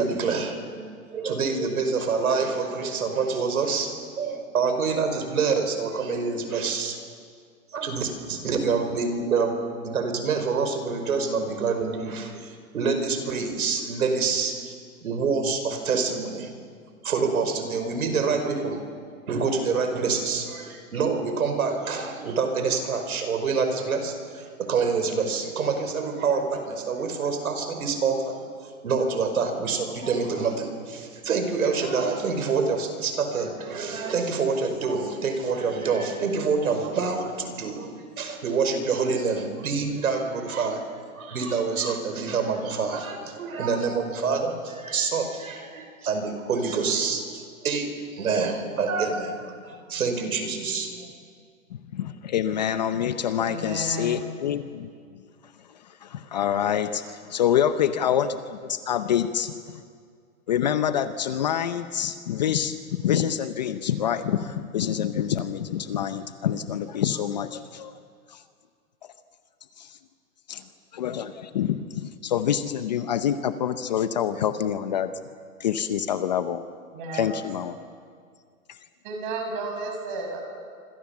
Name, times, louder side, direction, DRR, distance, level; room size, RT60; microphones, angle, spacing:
voice 1, 0.0-7.0 7.7-14.7 15.0-16.5 17.0-18.8 19.3-28.4 28.6-47.9 48.2-50.9, right 4 dB, 75° right, 6 dB, 5.4 m, -27 dB
voice 2, 51.7-54.9 55.8-59.5 60.5-67.9 68.3-68.4 69.8-70.0 70.5-70.6 70.9-75.1 75.6-76.6 77.1-77.8 78.7-78.8, left 9 dB, 30° left, 10 dB, 0.7 m, -26 dB
voice 3, 53.4-54.3 76.9-77.4 79.0-80.4, right 2 dB, 35° right, 3 dB, 6.9 m, -32 dB
26.5 x 26.5 x 7.3 m, 2.1 s
hypercardioid pair, 165°, 43 cm